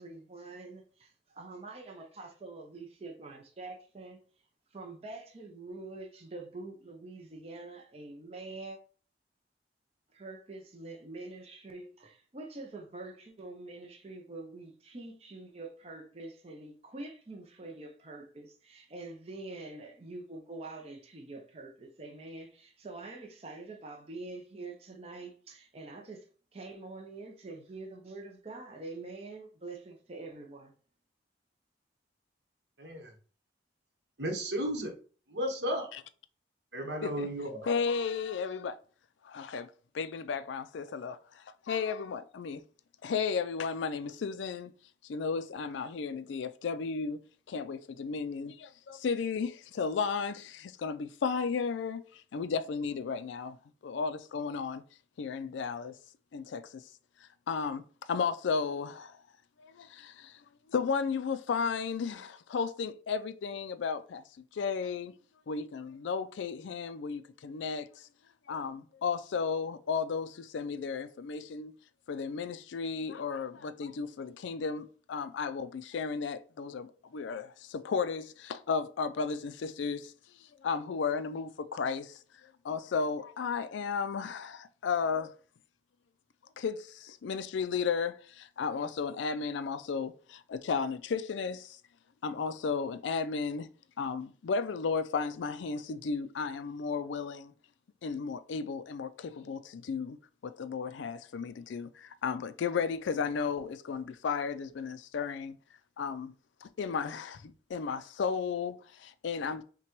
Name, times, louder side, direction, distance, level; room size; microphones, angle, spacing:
voice 1, 0.0-4.2 4.7-8.8 10.1-26.3 26.5-30.7, right 2 dB, 35° right, 0.6 m, -45 dB
voice 2, 32.8-33.1 34.2-34.9 35.3-35.9 36.7-37.7, equal, 65° right, 1.1 m, -34 dB
voice 3, 37.6-38.8 39.2-42.6 43.0-44.7 45.0-47.2 47.5-53.6 53.8-54.8 55.2-56.0 56.3-56.8 57.2-59.2 59.6-60.4 60.7-64.2 64.5-65.1 65.5-68.1 68.5-71.7 72.1-80.1 80.4-85.4 86.6-91.8 92.2-93.7 94.0-97.5 98.0-100.2 100.4-105.5 106.0-106.3 106.6-109.6, left 5 dB, 80° left, 0.4 m, -34 dB
5.8 x 2.2 x 3.0 m
head